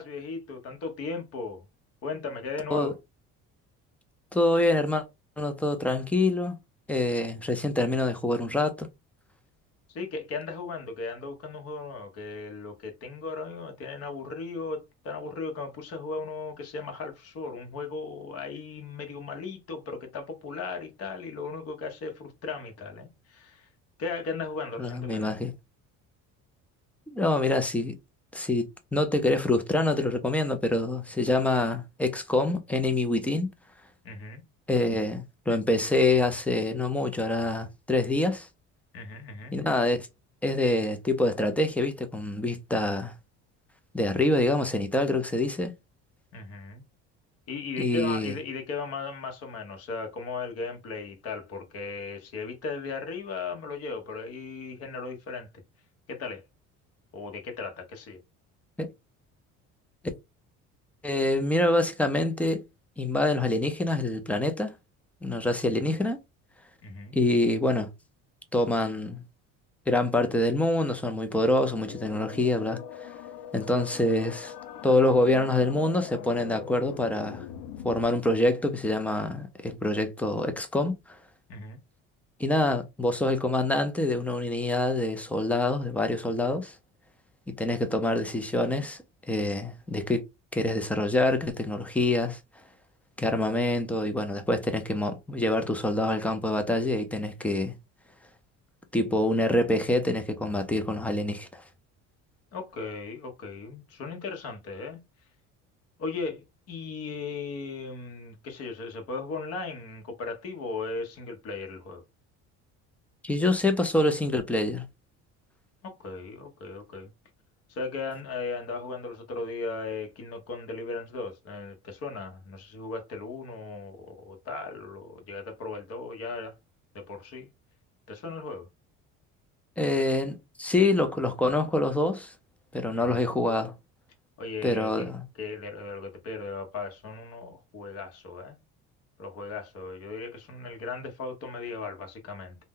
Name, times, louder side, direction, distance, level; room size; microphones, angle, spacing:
voice 1, 0.0-1.6 2.0-2.9 9.9-23.7 24.0-25.3 34.0-34.4 38.9-39.6 46.3-46.8 47.5-55.5 56.1-56.4 57.1-58.2 66.8-67.2 81.5-81.8 102.5-105.0 106.0-112.0 115.8-117.1 117.7-126.6 126.9-127.5 128.1-128.7 132.9-133.2 134.4-135.1 135.4-138.6 139.2-142.6, left 4 dB, 50° left, 1.1 m, -37 dB
voice 2, 4.3-5.0 5.4-6.5 6.9-8.9 24.8-25.5 27.1-27.9 28.3-33.5 34.7-38.5 39.5-40.1 40.4-43.1 43.9-45.7 47.8-48.3 58.8-58.9 61.0-62.6 63.0-64.8 65.2-66.2 67.1-67.9 68.5-69.2 69.9-73.1 73.5-74.5 74.8-77.5 77.8-81.2 82.4-86.8 87.5-89.0 89.3-90.2 90.5-92.4 93.2-97.8 98.9-101.6 113.2-114.9 129.8-132.3 132.7-133.7 134.6-135.2, left 2 dB, 5° left, 0.4 m, -26 dB
sound 1, 71.5-78.0, left 10 dB, 75° left, 0.5 m, -42 dB
2.6 x 2.1 x 3.6 m
cardioid pair, 135°, 31 cm